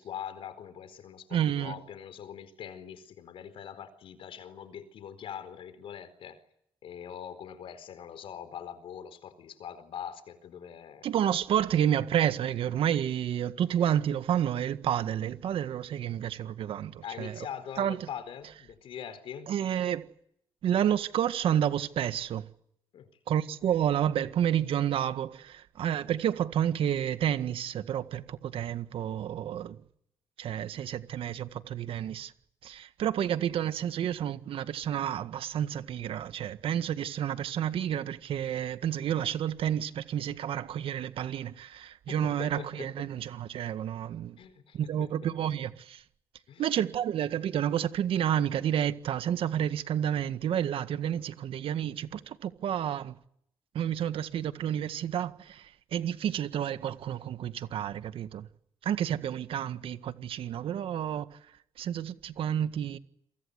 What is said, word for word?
squadra, come può essere uno sport di Mh. coppia, non lo so, come il tennis, che magari fai la partita, c'è un "obiettivo chiaro" tra virgolette, ehm, o come può essere, non lo so, pallavolo, sport di squadra, basket, dove Tipo uno sport che mi ha preso, eh, che ormai tutti quanti lo fanno, è il padel. E il padel lo sai che mi piace proprio tanto. hai Cioè, ho iniziato col tante... padel e ti diverti? E l'anno scorso andavo spesso, Mh. con la scuola, vabbè, il pomeriggio andavo, eh, perché ho fatto anche tennis, però per poco tempo, cioè sei sette mesi ho fatto di tennis. Però poi capito, nel senso io sono una persona abbastanza pigra, cioè penso di essere una persona pigra perché penso che io ho lasciato il tennis perché mi seccava a raccogliere le palline. Io non era raccogliere, non ce la facevo, no? Non avevo proprio voglia. Invece il padel, capito, è una cosa più dinamica, diretta, senza fare riscaldamenti, vai là, ti organizzi con degli amici. Purtroppo qua, come mi sono trasferito per l'università, è difficile trovare qualcuno con cui giocare, capito? Anche se abbiamo i campi qua vicino, però nel senso tutti quanti.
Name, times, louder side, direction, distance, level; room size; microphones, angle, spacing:
voice 1, 0.0-6.4 6.8-11.1 17.0-19.5 22.9-23.1 42.1-42.9 44.4-45.1 46.5-46.7, left 8 dB, 70° left, 4.4 m, -43 dB
voice 2, 1.3-1.8 11.0-17.4 17.8-18.1 19.5-20.1 20.6-22.5 23.3-29.8 30.4-32.3 32.6-44.4 44.7-46.0 46.6-53.1 53.7-58.5 58.8-61.3 61.8-63.0, right 10 dB, 75° right, 1.8 m, -30 dB
28.0 x 23.5 x 8.2 m
cardioid pair, 85°, 9 cm